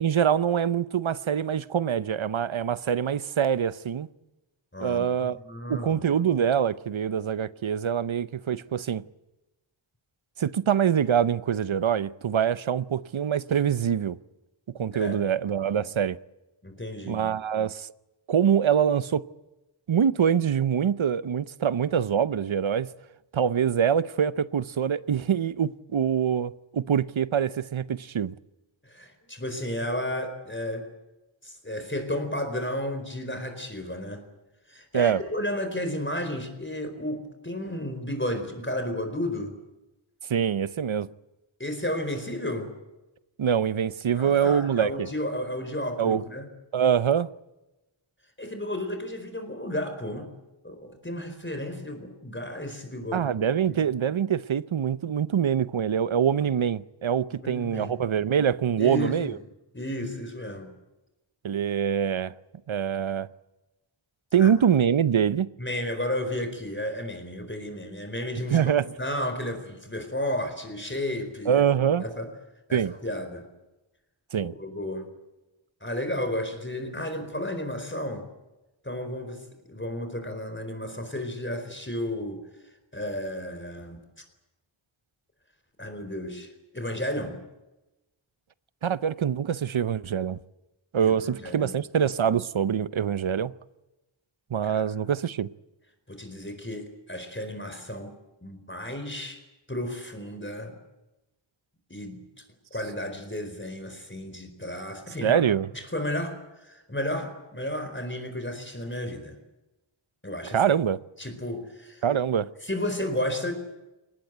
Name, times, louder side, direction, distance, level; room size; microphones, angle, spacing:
voice 1, 0.0-4.1 4.8-5.4 5.7-9.0 10.4-14.2 14.8-16.2 17.1-17.9 18.3-19.2 19.9-22.9 23.3-28.3 34.9-35.2 40.3-41.1 43.4-45.1 46.0-46.2 46.7-47.3 53.1-59.4 61.4-62.3 62.7-63.3 64.3-65.5 68.5-68.9 71.5-72.0 72.7-72.9 74.3-74.5 88.8-90.4 90.9-93.5 94.5-95.5 105.2-105.7 110.5-111.0 112.0-112.5, right 8 dB, 85° right, 0.8 m, -24 dB
voice 2, 4.7-5.1 5.3-6.0 14.9-15.2 16.6-17.2 28.8-30.9 31.4-34.2 34.7-39.6 41.6-42.7 44.1-46.5 48.4-50.3 50.6-53.8 57.4-57.9 58.8-59.4 59.7-60.7 64.4-64.5 65.6-68.7 69.0-71.6 72.0-72.3 72.7-73.5 74.3-75.1 75.8-78.3 78.8-82.4 82.9-84.0 85.8-87.4 91.0-91.7 94.6-94.8 96.1-98.1 98.4-99.4 99.7-100.8 101.9-102.4 102.7-105.4 105.7-109.4 110.2-110.6 111.2-112.0 112.6-113.5, left 1 dB, 25° left, 4.5 m, -33 dB
23.0 x 19.5 x 9.2 m
wide cardioid pair, 40°, 46 cm